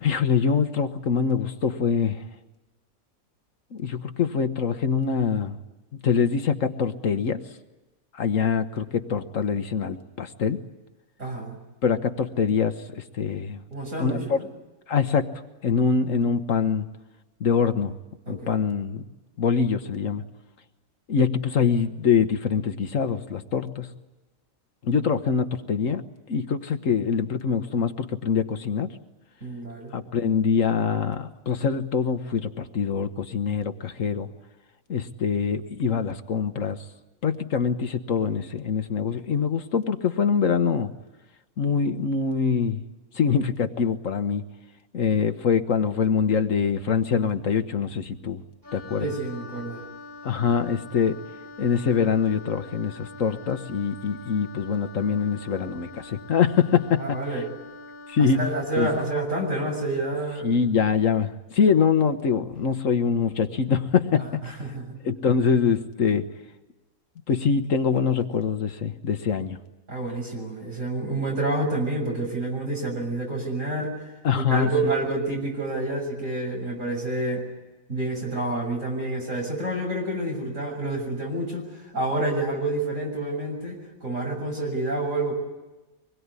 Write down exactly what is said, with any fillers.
Híjole, yo el trabajo que más me gustó fue, yo creo que fue, trabajé en una, se les dice acá torterías, allá creo que torta le dicen al pastel, Ajá. pero acá torterías, este, Como una sándwich. tor- ah, exacto, en un, en un pan de horno, un Ok. pan bolillo se le llama. Y aquí pues hay de diferentes guisados, las tortas. Yo trabajé en una tortería y creo que es el que, el empleo que me gustó más porque aprendí a cocinar. Mm, vale. Aprendí a pues, hacer de todo, fui repartidor, cocinero, cajero, este, iba a las compras, prácticamente hice todo en ese, en ese negocio. Y me gustó porque fue en un verano muy, muy significativo para mí. Eh, fue cuando fue el Mundial de Francia noventa y ocho, no sé si tú te Sí, sí, acuerdas. me acuerdo. Ajá, este, en ese verano yo trabajé en esas tortas y, y, y, pues bueno, también en ese verano me casé. Ah, vale. Hace, Sí, hace, es, hace bastante, ¿no? Hace ya. sí, ya, ya. Sí, no, no, digo, no soy un muchachito. Ajá. Entonces, este, pues sí, tengo buenos recuerdos de ese, de ese año. Ah, buenísimo. Ese es un, un buen trabajo también, porque al final, como te dice, aprendí a cocinar, es Ajá, algo, sí. algo típico de allá, así que me parece bien ese trabajo. A mí también, ese, ese trabajo yo creo que lo disfrutaba, lo disfruté mucho. Ahora ya es algo diferente, obviamente, con más responsabilidad o algo,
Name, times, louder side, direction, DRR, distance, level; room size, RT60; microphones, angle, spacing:
voice 1, 0.0-2.2 3.7-5.6 6.0-7.4 8.1-10.6 11.8-13.6 14.0-14.4 14.9-15.3 15.6-16.9 17.4-17.9 18.3-19.0 19.4-20.2 21.1-23.9 24.8-26.0 26.3-28.9 29.9-34.3 34.9-36.8 37.2-40.9 41.6-42.8 43.1-44.4 44.9-48.4 48.7-49.1 50.2-51.2 51.6-57.2 58.1-58.5 58.8-58.9 60.4-64.6 65.0-66.3 67.3-69.6 74.2-74.9, left 6 dB, 65° left, 8 dB, 1.5 m, -24 dB
voice 2, 11.2-11.6 13.7-14.5 18.3-18.5 29.4-29.9 49.0-49.8 57.0-57.4 58.2-60.5 64.2-65.0 69.9-74.1 74.3-77.5 77.9-85.3, right 2 dB, 60° right, 0 dB, 7.4 m, -28 dB
Wind instrument woodwind instrument, 48.6-59.3, left 3 dB, 15° right, 3.9 m, -44 dB
25.5 x 21.0 x 9.7 m, 1.1 s
omnidirectional pair, 1.5 m